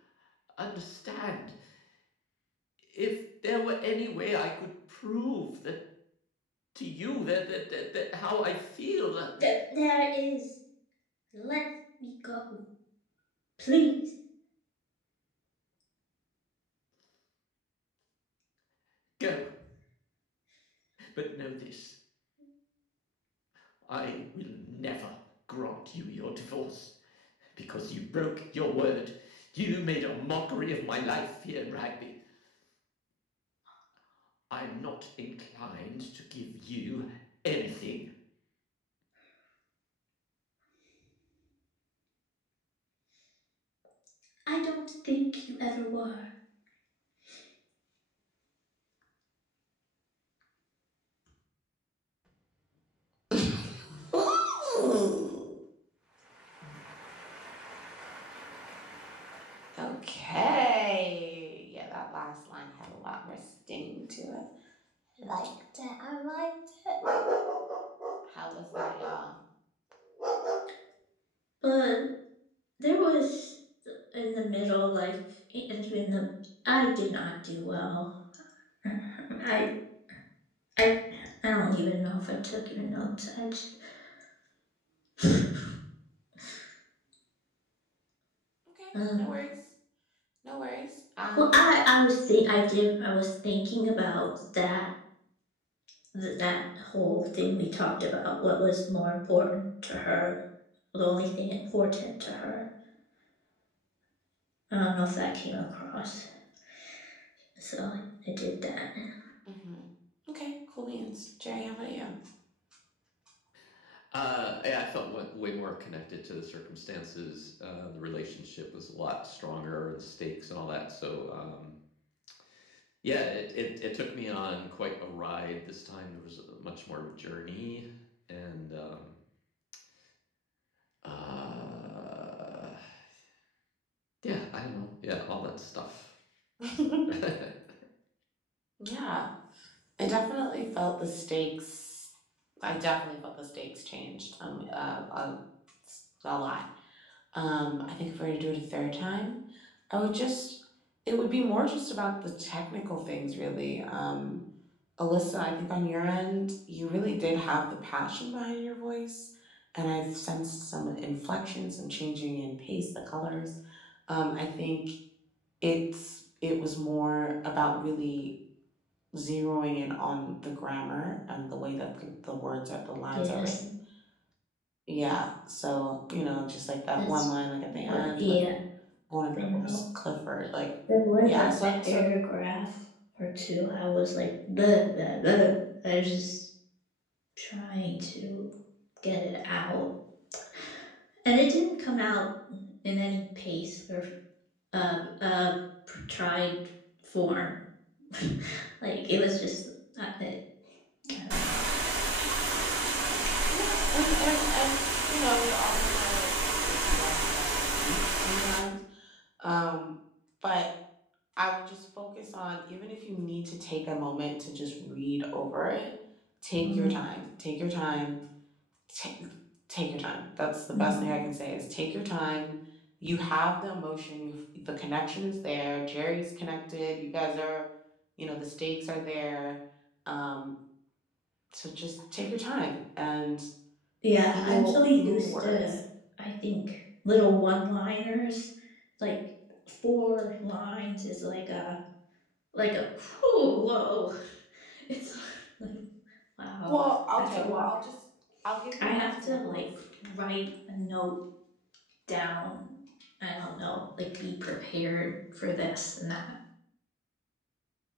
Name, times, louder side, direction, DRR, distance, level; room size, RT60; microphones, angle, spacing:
voice 1, 0.6-1.8 2.9-5.8 6.8-9.3 19.2-19.5 21.0-21.9 23.6-25.2 25.5-32.1 34.5-37.2 37.4-38.1 113.5-121.7 122.5-127.9 128.3-129.1 131.0-133.2 134.2-136.1 136.7-136.8 137.1-137.3, left 4 dB, 85° left, 2 dB, 0.3 m, -36 dB
voice 2, 9.4-10.4 11.3-11.6 12.0-12.4 13.6-14.0 44.5-46.3 47.3-47.4 71.6-72.0 72.8-73.5 73.9-75.2 75.5-76.2 76.6-78.1 78.8-79.7 80.1-80.2 80.8-84.1 85.2-85.8 86.4-86.7 88.9-89.2 91.2-94.3 94.5-94.9 96.1-100.4 100.9-102.6 104.7-106.4 106.7-107.1 107.6-109.1 173.1-173.5 177.0-177.1 177.7-178.5 179.4-179.8 180.9-182.7 183.2-185.5 185.8-186.5 187.4-188.5 189.0-189.9 190.5-190.9 191.2-192.2 192.5-192.6 192.8-194.1 194.7-195.5 195.9-196.5 197.1-197.5 198.1-199.6 199.9-200.4 201.0-201.6 216.6-216.9 220.7-221.0 234.0-235.8 236.2-236.8 237.0-238.5 239.0-239.1 239.7-241.8 242.5-245.7 246.4-246.7 247.3-247.6 248.8-249.6 250.0-251.1 252.1-252.8 253.2-256.2, left 1 dB, 55° left, -2 dB, 0.8 m, -29 dB
voice 3, 53.3-55.5 56.2-63.4 63.7-64.4 65.2-65.5 65.7-66.5 66.8-69.4 70.1-70.7 88.8-89.5 90.4-91.5 109.5-109.9 110.3-112.1 136.6-137.2 138.8-139.3 139.5-139.7 140.0-142.1 142.6-145.4 145.9-146.0 146.2-150.6 151.1-154.4 155.0-164.9 165.6-168.3 169.1-173.7 174.9-178.4 179.1-180.7 181.3-182.0 203.5-204.8 205.1-209.9 210.4-210.7 211.4-215.9 216.4-218.2 218.9-219.3 219.7-222.5 223.0-227.6 228.2-229.6 230.1-230.5 231.5-233.5 234.3-235.6 246.7-247.9 248.4-249.6, right 1 dB, 5° right, -3 dB, 0.4 m, -33 dB
sound 1, 201.3-208.6, right 2 dB, 65° right, 0.5 m, -29 dB
2.5 x 2.1 x 3.0 m, 0.66 s
head